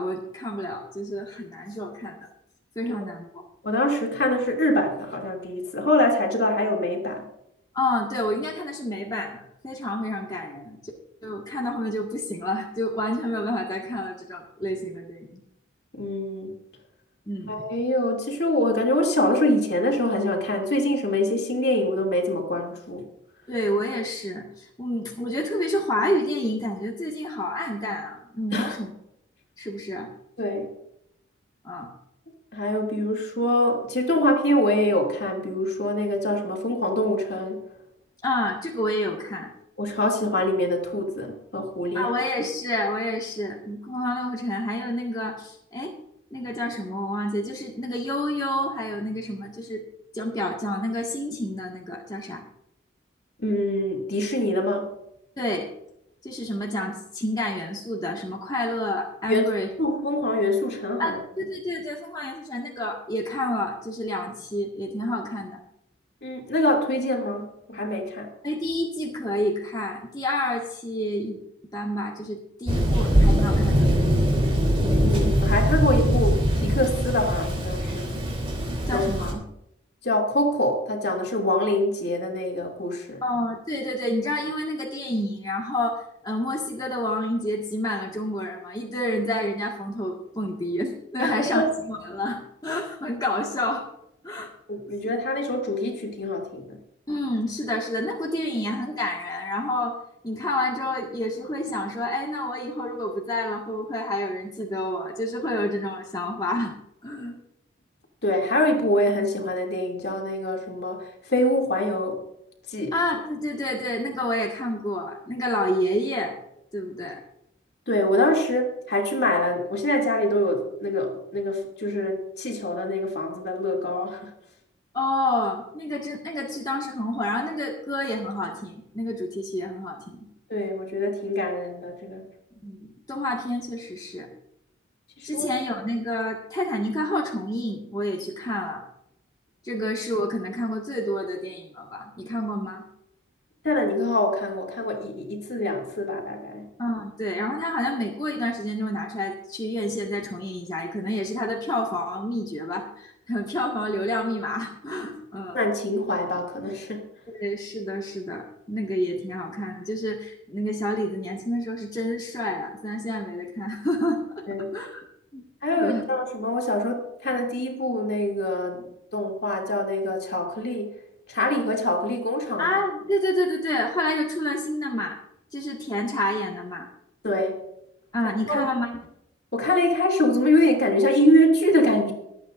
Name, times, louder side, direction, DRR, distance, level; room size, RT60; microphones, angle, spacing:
voice 1, 0.0-2.2 2.8-3.4 7.7-10.8 11.2-15.4 17.3-17.5 23.5-28.9 29.6-30.1 31.6-31.9 38.2-39.5 41.9-45.9 46.3-49.8 50.1-52.4 55.4-55.7 56.2-59.7 61.0-65.6 68.4-71.4 71.7-73.8 78.8-79.4 83.2-93.9 94.2-94.5 97.1-100.0 100.2-106.7 107.0-107.4 112.9-116.4 116.7-117.2 124.9-130.3 132.6-134.3 135.2-138.8 139.6-142.8 146.8-155.6 157.3-164.4 164.7-165.0 165.3-165.5 165.8-166.0 172.6-175.2 175.5-176.9 178.1-179.1, left 1 dB, 20° left, -2 dB, 1.9 m, -29 dB
voice 2, 3.6-7.3 15.9-16.6 17.5-23.1 28.5-28.8 30.4-30.7 32.5-37.6 39.8-42.1 53.4-54.9 59.3-59.5 59.8-61.2 66.2-68.3 75.0-78.1 78.9-79.1 80.0-83.2 91.2-91.7 94.7-96.8 108.2-112.2 112.7-112.9 117.9-124.3 130.5-132.2 135.2-135.5 143.6-146.6 155.5-157.1 164.5-164.7 165.6-168.9 169.1-170.9 171.3-172.7 177.2-177.6 178.5-178.6 179.5-182.1, left 1 dB, 60° left, 0 dB, 2.7 m, -24 dB
Thunder, 72.7-79.3, equal, 30° right, 3.4 m, -22 dB
25.0 x 8.9 x 2.6 m, 0.78 s
head